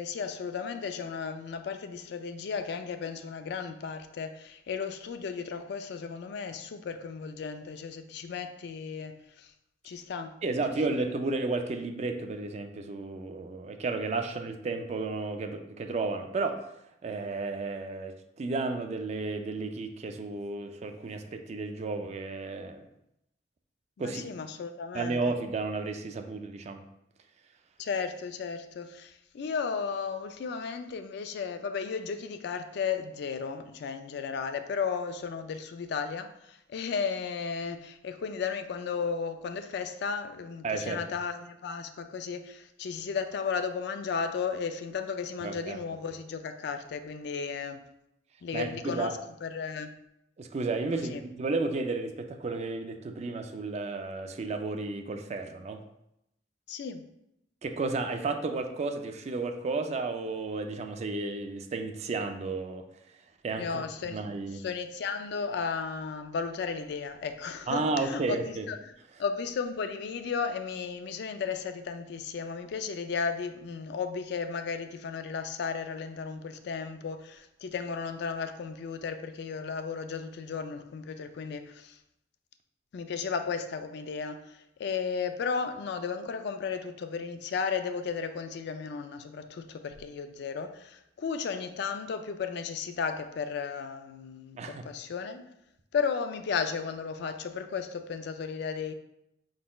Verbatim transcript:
Sì, assolutamente c'è una, una parte di strategia che anche penso una gran parte, e lo studio dietro a questo secondo me è super coinvolgente, cioè se ti ci metti ci sta. Sì, esatto, io ho letto pure qualche libretto, per esempio, su... è chiaro che lasciano il tempo che, che trovano, però eh, ti danno delle, delle chicche su, su alcuni aspetti del gioco che Ma sì, ma così da assolutamente. neofita non avresti saputo, diciamo. Certo, certo. Io ultimamente invece, vabbè, io giochi di carte zero, cioè in generale, però sono del sud Italia e, e quindi da noi quando, quando è festa, mm, che Eh, sia certo, Natale, Pasqua, così, ci si siede a tavola dopo mangiato e fin tanto che si mangia di ok. nuovo si gioca a carte, quindi eh, Ma li, li conosco scusa, per eh, scusa, invece ti ti così. volevo chiedere rispetto a quello che hai detto prima sul- sui lavori col ferro, no? Sì. Che cosa hai fatto qualcosa? Ti è uscito qualcosa o diciamo sei, stai iniziando e ancora No, sto, non ini- sto hai... iniziando a valutare l'idea, ecco. Ah, ok, Ho ok. visto, ho visto un po' di video e mi, mi sono interessati tantissimo. Mi piace l'idea di mm, hobby che magari ti fanno rilassare, rallentare un po' il tempo, ti tengono lontano dal computer, perché io lavoro già tutto il giorno al computer, quindi mi piaceva questa come idea. E però no, devo ancora comprare tutto per iniziare, devo chiedere consiglio a mia nonna, soprattutto perché io zero. Cucio ogni tanto più per necessità che per, ehm, per passione, però mi piace quando lo faccio, per questo ho pensato all'idea dei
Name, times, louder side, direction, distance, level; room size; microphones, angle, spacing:
voice 1, 0.0-9.5 9.8-10.3 10.9-11.0 24.0-25.3 27.8-47.8 48.4-49.1 49.4-49.9 51.0-51.2 56.7-57.1 63.6-68.8 69.2-82.0 82.9-95.4 95.9-98.9, left 5 dB, 65° left, 0.3 m, -34 dB
voice 2, 10.4-16.6 17.0-22.8 24.0-24.2 24.9-26.8 40.6-41.0 45.4-45.8 48.5-49.1 50.4-55.8 57.6-62.8 63.4-64.6 67.7-68.7 94.6-94.8, right 3 dB, 35° right, 0.4 m, -32 dB
4.9 x 3.8 x 2.3 m
head